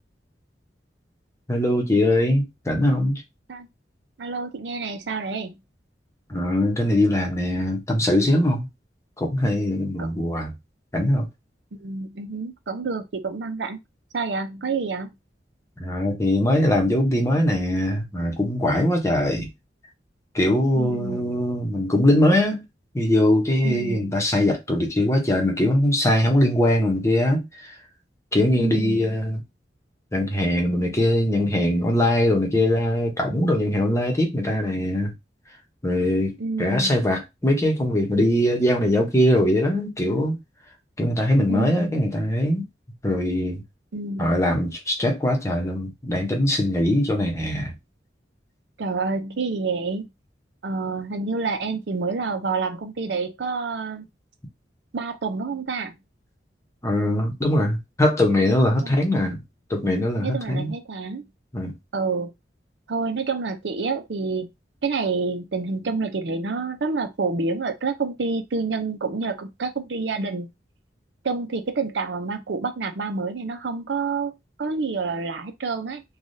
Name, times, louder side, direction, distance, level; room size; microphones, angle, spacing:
voice 1, 1.5-3.2 6.3-8.7 9.2-10.5 10.9-11.3 15.8-19.5 20.3-22.6 22.9-27.8 28.3-29.4 30.1-35.1 35.8-40.4 41.0-42.7 43.0-43.6 44.2-47.7 56.8-59.4 59.7-60.7 61.5-61.7, left 1 dB, 15° left, 0.9 m, -21 dB
voice 2, 4.2-5.6 10.0-10.1 11.7-13.8 14.1-15.1 20.7-21.3 23.6-24.1 28.6-29.0 36.4-36.9 41.5-42.0 43.9-44.4 48.8-50.1 50.6-54.1 54.9-56.0 58.8-59.0 60.2-61.3 61.9-62.3 62.9-64.5 64.8-70.5 71.2-76.0, right 4 dB, 70° right, 0.6 m, -28 dB
3.3 x 2.3 x 2.7 m
head